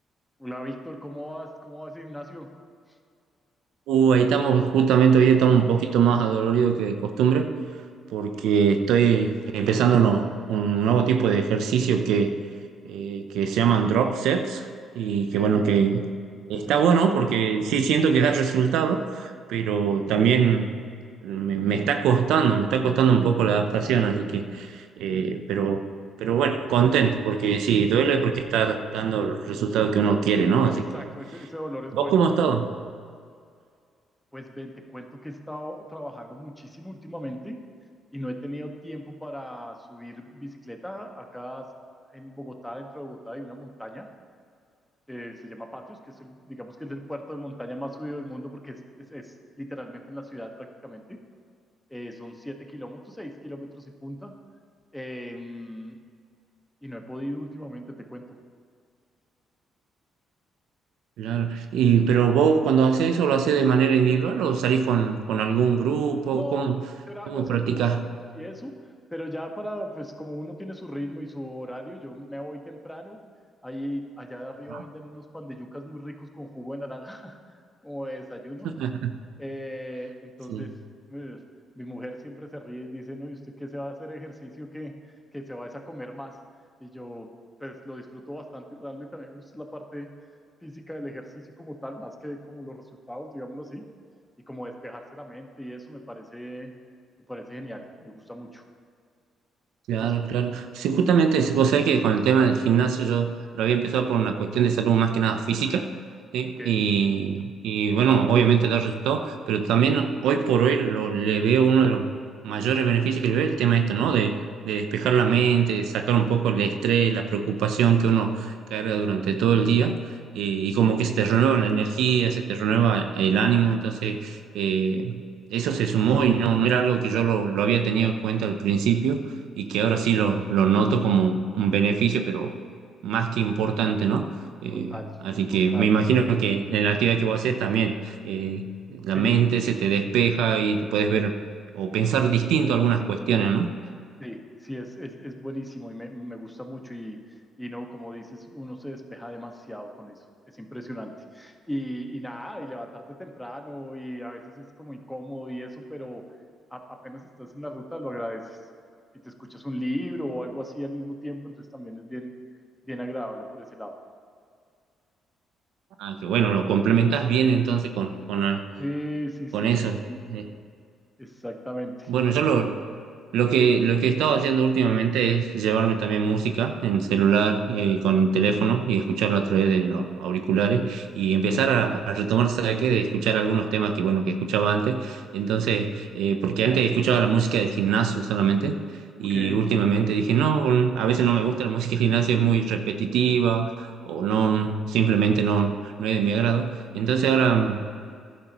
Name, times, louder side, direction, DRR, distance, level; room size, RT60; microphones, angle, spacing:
voice 1, 0.4-2.5 15.3-15.7 16.5-16.8 30.7-32.2 34.3-37.6 38.1-41.7 42.1-44.1 45.1-51.2 51.9-54.3 54.9-56.0 56.8-58.4 66.3-66.6 67.1-68.0 68.3-68.7 69.1-73.2 73.6-78.7 79.4-80.8 81.1-81.4 81.7-86.4 86.8-87.3 87.6-90.1 90.6-93.8 94.5-96.7 97.3-98.6 100.0-100.2 106.5-106.9 134.7-135.2 135.5-135.9 139.1-139.4 144.2-156.2 156.7-158.6 159.2-162.3 162.8-163.9 168.8-170.2 171.2-172.1 189.2-189.7, equal, 5° left, 3 dB, 1.5 m, -37 dB
voice 2, 3.9-7.5 8.1-12.3 12.9-14.7 14.9-16.0 16.5-20.6 21.2-25.8 26.2-31.0 31.9-32.7 61.2-66.7 67.3-68.0 74.7-74.8 78.8-79.1 80.5-80.7 99.9-105.9 106.3-112.1 112.4-114.4 114.6-125.2 125.5-129.2 129.6-132.5 133.0-134.2 134.6-135.0 135.2-141.3 141.7-143.7 166.0-168.6 169.5-170.0 170.3-170.4 172.1-172.8 173.3-188.7 189.2-197.9, right 7 dB, 80° right, 7 dB, 0.7 m, -22 dB
14.5 x 11.0 x 3.0 m, 2.1 s
supercardioid pair, 65°, 0 cm